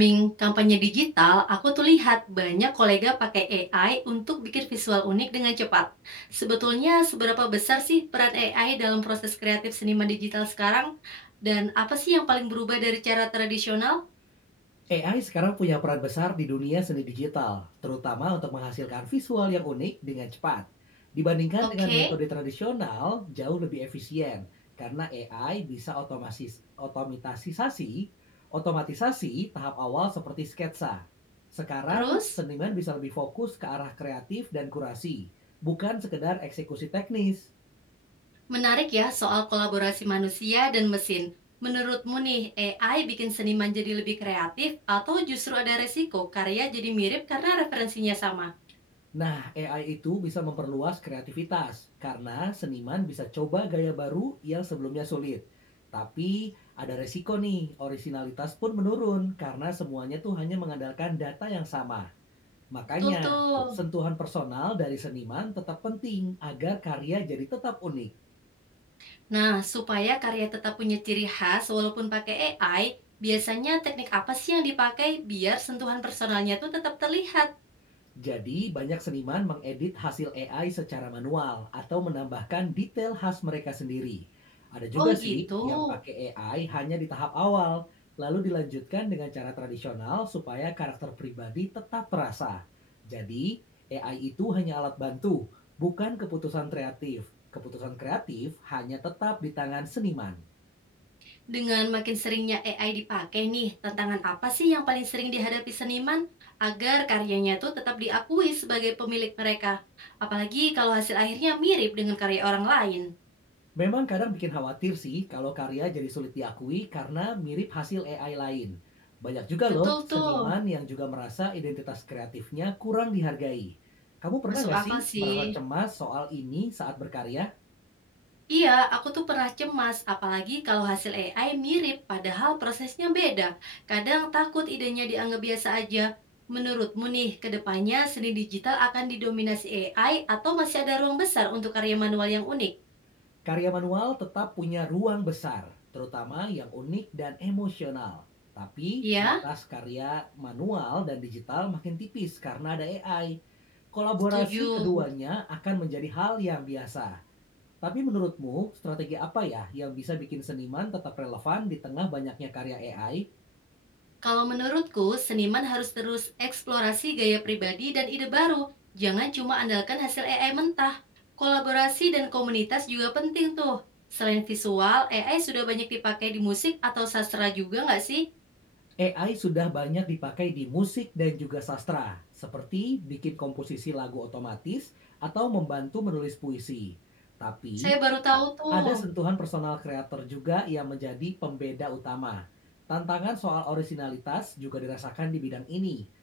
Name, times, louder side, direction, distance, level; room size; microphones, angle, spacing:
voice 1, 0.0-14.0 21.6-22.1 31.9-32.2 38.5-41.3 41.6-48.5 63.0-63.8 69.0-72.9 73.2-76.6 77.0-77.5 84.9-86.0 101.5-106.2 106.6-113.1 119.8-120.5 124.5-125.5 128.5-136.1 136.5-142.7 149.0-149.4 154.3-155.0 164.2-168.7 168.9-171.0 171.4-173.8 174.1-178.2 187.8-189.0, right 2 dB, 55° right, 0.8 m, -26 dB
voice 2, 14.9-20.6 20.9-24.4 24.8-28.1 28.5-31.0 31.5-35.3 35.6-37.5 49.1-55.4 55.9-62.1 62.7-63.4 63.7-68.1 78.2-87.8 88.2-92.6 93.0-93.6 93.9-95.4 95.8-97.3 97.5-100.4 113.8-118.8 119.2-123.7 124.2-127.5 143.5-148.2 148.6-153.4 153.9-157.2 157.8-163.3 179.0-186.9 187.4-188.0 188.7-192.4 192.9-196.0, left 2 dB, 35° left, 0.4 m, -31 dB
2.1 x 2.1 x 3.4 m
head